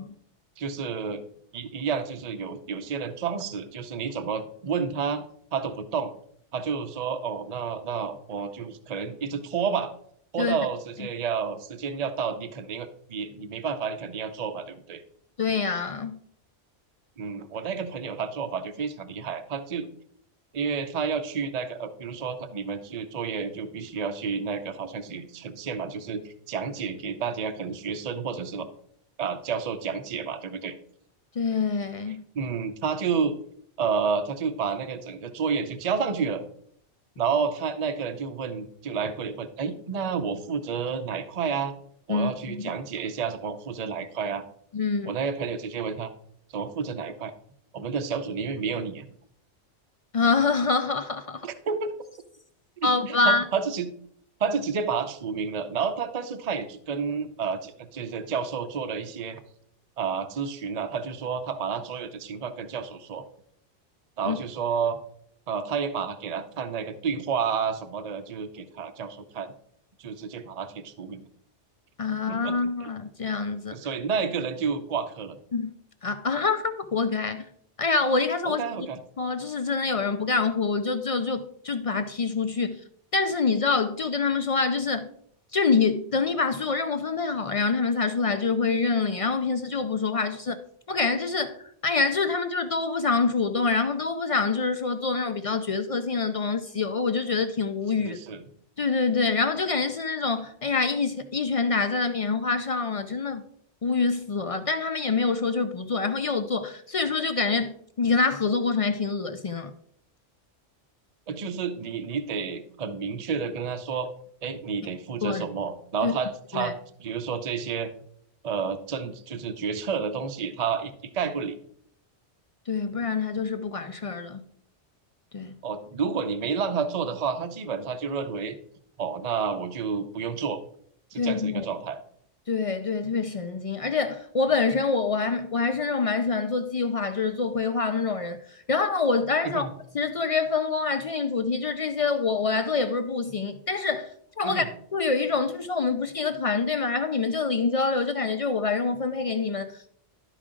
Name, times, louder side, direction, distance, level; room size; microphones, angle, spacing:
voice 1, 0.6-1.2 1.5-5.2 5.5-6.1 6.5-9.9 10.3-15.0 17.2-19.9 20.5-28.7 29.2-30.7 32.3-33.3 33.8-36.4 37.2-41.7 42.1-44.4 45.0-46.1 46.5-47.3 47.7-49.1 51.4-51.9 52.8-53.9 54.4-59.4 60.0-63.2 64.2-65.0 65.5-69.5 70.0-71.3 72.1-72.9 73.7-75.4 78.4-79.0 98.0-98.4 111.3-114.1 114.4-117.9 118.4-121.6 125.6-128.5 129.0-130.6 131.1-132.0 139.5-139.7 144.4-144.7, right 6 dB, 40° right, 0.6 m, -30 dB
voice 2, 15.4-16.2 31.4-32.2 42.1-42.7 44.7-45.1 50.1-51.5 52.8-53.4 64.2-64.4 72.0-73.8 75.5-75.7 76.0-77.5 77.8-78.6 79.2-82.8 83.1-85.1 85.5-90.6 90.9-91.6 91.8-98.2 98.8-103.4 103.8-109.7 115.2-115.4 116.0-116.1 116.5-116.7 122.7-124.4 125.3-125.6 131.2-131.6 132.5-138.4 138.7-139.7 139.9-144.1 144.4-144.6 144.9-149.9, left 4 dB, 55° left, 0.4 m, -26 dB
12.0 x 4.9 x 3.7 m
omnidirectional pair, 1.2 m